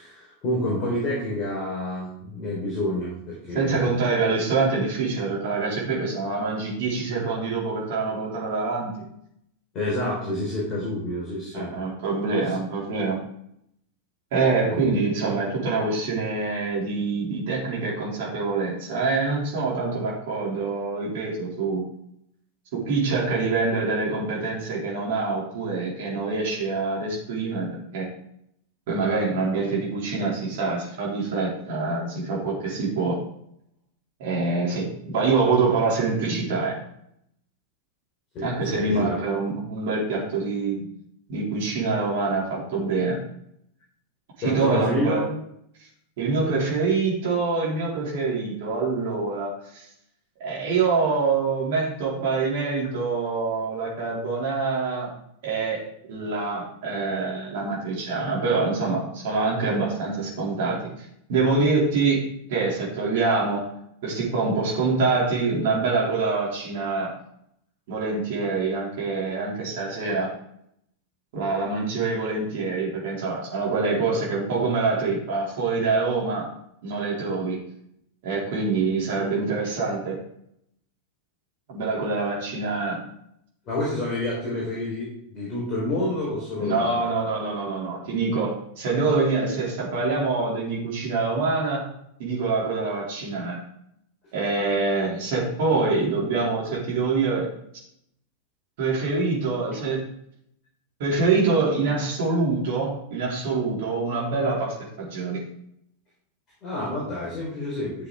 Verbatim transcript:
Comunque un po' di tecnica ne hai bisogno Senza perché contare che al ristorante è difficile perché la cacio e pepe se non la mangi dieci secondi dopo che te l'hanno portata davanti, esatto, si secca subito, sì, è sì. è un problema, è un problema. Eh, quindi insomma è tutta una questione di, di tecnica e consapevolezza. Eh, non sono tanto d'accordo, ripeto, su, su chi cerca di vendere delle competenze che non ha oppure che non riesce ad esprimere, perché poi magari in un ambiente di cucina si sa, si fa di fretta, si fa quel che si può. Eh, sì, ma io voto per la semplicità, eh. Sì, Anche se mi manca semplicità. un, un bel piatto di, di cucina romana fatto bene. Si Piatto trova comunque preferito? il mio preferito, il mio preferito, allora, eh, io metto a pari merito la carbonara e la, eh, la matriciana, però insomma sono anche abbastanza scontati. Devo dirti che se togliamo questi qua un po' scontati, una bella coda da vaccinare, volentieri, anche, anche stasera la, la mangerei volentieri, perché insomma sono quelle cose che un po' come la trippa, fuori da Roma non le trovi, e quindi sarebbe interessante una bella coda da vaccinare. Ma questi sono i piatti preferiti di tutto il mondo o solo No, romani? no, no, no, no, no, no, ti dico, se devo venire, se sta- parliamo di, di cucina romana, ti dico la coda da vaccinare. Eh, se poi dobbiamo, se ti devo dire preferito, se- preferito in assoluto, in assoluto, una bella pasta e fagioli. Ah, ma dai, semplice semplice.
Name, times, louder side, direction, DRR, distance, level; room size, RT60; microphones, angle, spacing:
voice 1, 0.0-3.9 9.7-11.7 12.4-12.5 14.7-14.9 38.3-39.2 44.4-45.3 83.7-87.1 106.6-108.1, left 1 dB, 35° left, -4 dB, 3.8 m, -28 dB
voice 2, 3.5-8.9 11.5-13.2 14.3-21.8 22.7-28.1 28.9-33.2 34.2-36.7 38.4-40.9 41.3-43.2 44.4-45.2 46.2-49.9 50.4-55.1 55.4-55.8 56.1-60.8 61.3-62.2 62.5-63.7 64.0-67.1 67.9-70.3 71.3-76.5 76.8-77.6 78.2-80.2 81.7-83.0 86.6-91.8 92.2-93.6 94.3-97.5 98.8-100.1 101.0-105.4, right 4 dB, 50° right, -4 dB, 3.9 m, -25 dB
12.5 x 6.8 x 3.5 m, 0.73 s
figure-of-eight pair, 90°, 0 cm